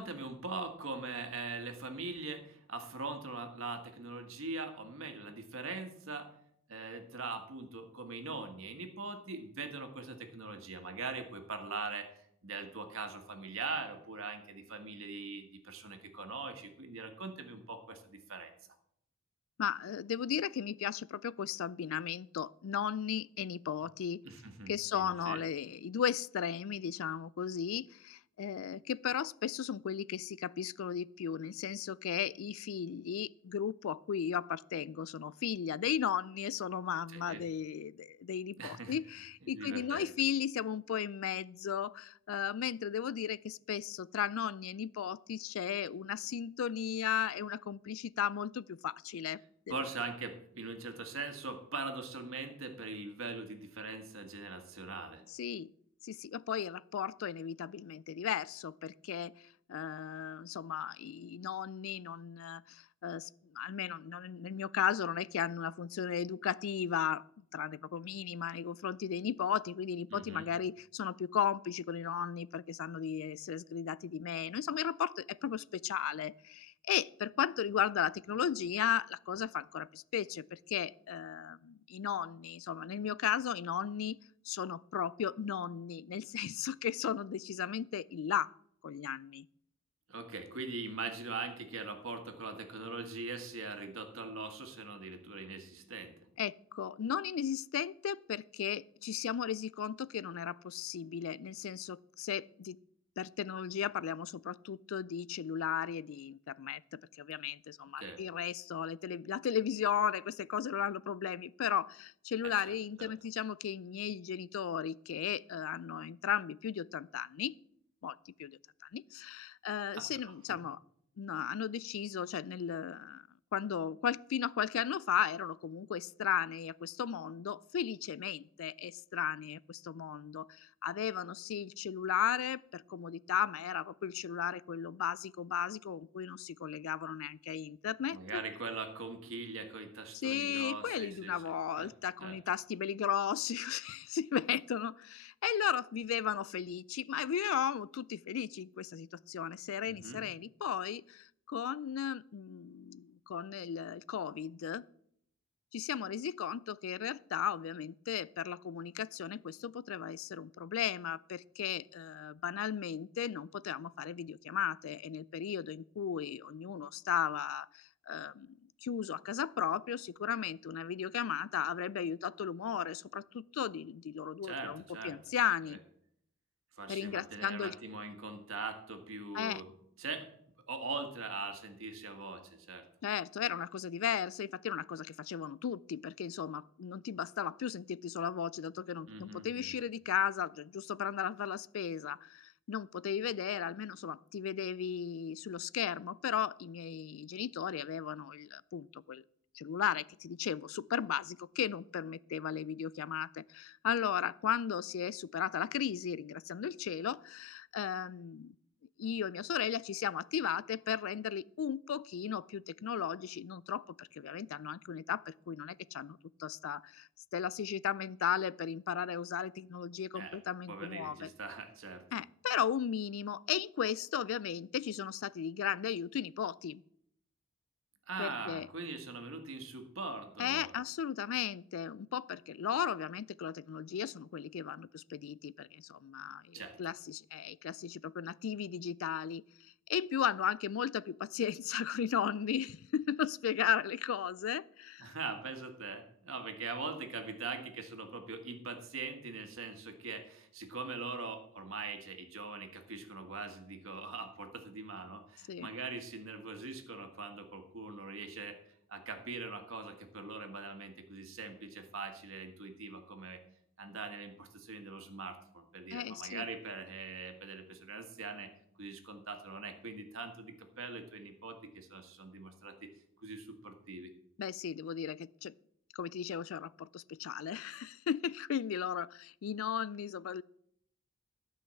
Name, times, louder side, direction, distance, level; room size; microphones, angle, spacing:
voice 1, 0.0-6.3 6.7-18.5 24.2-25.4 37.1-37.4 38.6-38.9 39.5-40.1 49.7-55.2 70.1-70.5 90.1-96.1 108.0-108.2 112.4-112.7 119.9-120.6 138.1-141.4 141.8-141.9 142.2-142.4 149.8-150.2 174.4-175.1 175.7-175.8 176.8-179.7 180.0-180.3 180.7-182.8 189.1-189.8 220.1-220.4 220.7-222.0 228.1-230.7 236.5-236.8 245.0-258.6 258.9-263.4 263.8-268.5 268.8-272.9 273.2-274.1, right 3 dB, 80° right, 1.7 m, -42 dB
voice 2, 19.6-24.2 24.7-49.4 49.7-49.8 55.3-55.7 56.0-59.3 59.7-67.2 67.5-84.2 84.5-88.5 88.8-89.5 96.4-102.8 103.2-117.6 118.0-120.8 121.2-123.2 123.5-138.4 140.2-154.8 155.7-175.8 176.9-177.8 179.3-179.6 183.0-199.2 199.5-208.5 209.0-221.3 222.1-226.8 228.2-228.7 230.4-239.4 239.9-245.2 255.5-255.7 265.9-266.4 274.4-275.5 275.9-280.4, left 9 dB, 90° left, 0.4 m, -36 dB
13.0 x 5.6 x 7.6 m
head